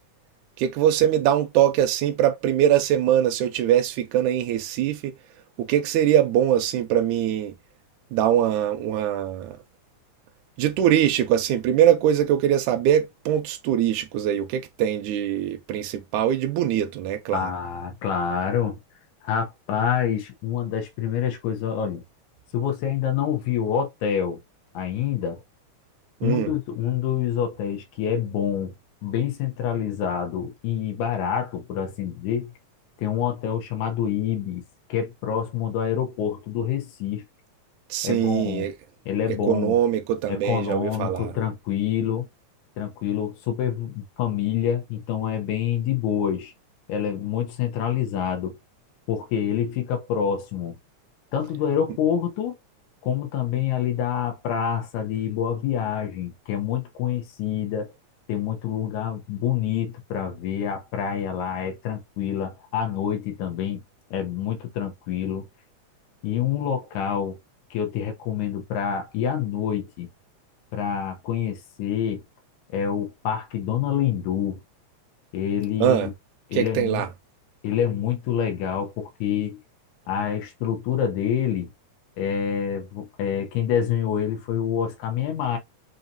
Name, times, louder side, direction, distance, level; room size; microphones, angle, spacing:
voice 1, 0.6-5.1 5.6-7.6 8.1-9.6 10.6-17.5 26.2-26.5 37.9-38.7 39.5-41.3 75.8-76.1 76.5-77.1, right 10 dB, 85° right, 2.0 m, -22 dB
voice 2, 17.3-18.8 19.2-22.0 22.5-24.4 24.7-25.4 26.2-28.7 29.0-32.5 33.0-34.6 34.9-37.2 38.0-38.7 39.1-39.8 40.3-42.3 42.8-46.5 46.9-48.6 49.1-50.8 51.3-52.6 53.0-57.9 58.3-63.8 64.1-65.5 66.2-67.4 67.7-70.1 70.7-72.2 72.7-74.6 75.3-76.1 76.5-77.1 77.6-79.6 80.1-81.7 82.2-85.6, left 9 dB, 85° left, 2.2 m, -27 dB
5.5 x 2.7 x 2.6 m
omnidirectional pair, 3.3 m